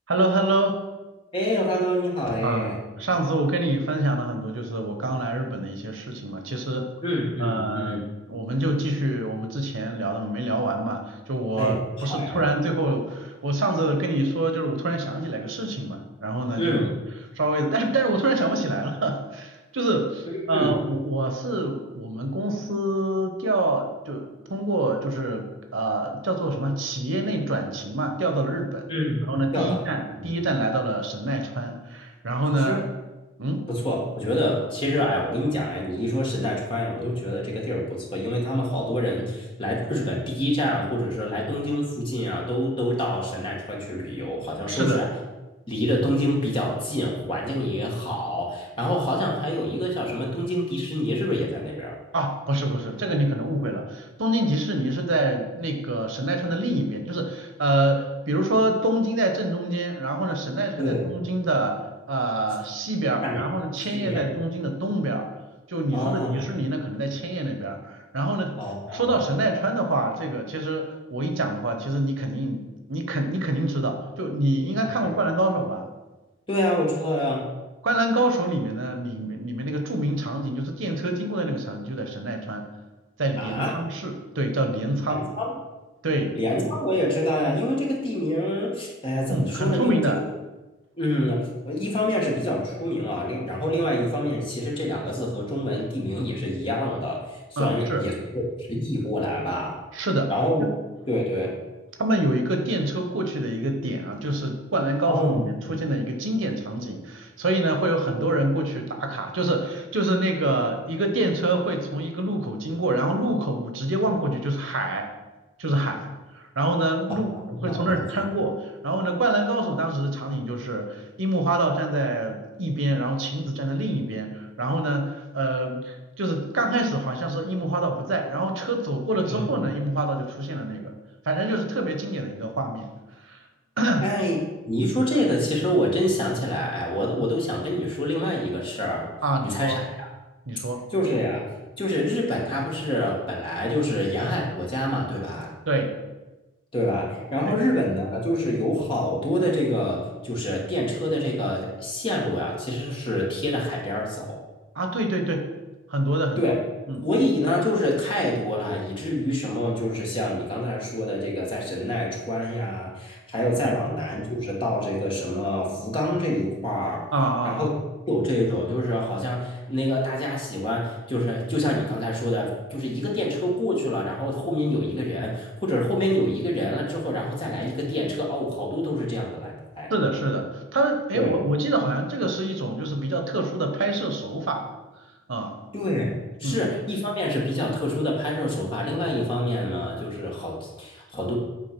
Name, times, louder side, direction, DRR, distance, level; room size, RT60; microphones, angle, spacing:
voice 1, 0.1-0.8 2.4-6.9 7.4-16.9 17.4-28.9 29.3-32.8 33.4-33.7 34.4-34.5 44.7-45.0 52.1-61.8 62.1-65.3 65.7-68.5 68.9-75.9 77.8-82.7 83.2-85.2 86.0-86.4 89.3-90.2 97.6-98.0 99.9-100.3 100.6-100.7 102.0-115.1 115.6-116.1 116.3-130.9 131.3-132.9 133.2-133.4 133.8-134.1 139.2-139.8 140.5-140.8 145.7-145.9 147.4-147.6 154.7-155.5 155.9-156.6 156.9-157.0 163.6-163.7 167.1-167.6 179.9-184.7 185.3-185.5 186.4-186.6, right 1 dB, 85° right, 5 dB, 1.0 m, -26 dB
voice 2, 1.3-2.8 7.0-8.0 11.6-11.8 12.1-12.5 16.6-16.9 20.3-20.8 28.9-29.2 29.5-29.8 30.2-30.3 32.5-32.8 33.7-45.1 45.7-51.9 60.8-61.1 63.2-63.4 63.9-64.2 65.9-66.4 68.6-69.1 75.0-75.1 76.5-77.5 83.4-83.8 85.1-85.6 86.3-89.9 90.9-99.8 100.3-100.6 101.1-101.6 105.0-105.4 117.3-118.0 129.2-129.4 134.0-134.4 134.7-139.1 139.4-140.1 140.9-141.5 141.8-145.5 146.7-154.4 156.4-156.6 157.0-167.1 167.4-167.7 168.1-179.9 181.1-181.3 185.7-186.1 186.4-191.3, left 1 dB, 25° left, -2 dB, 1.6 m, -26 dB
8.5 x 3.8 x 5.9 m, 1.1 s
head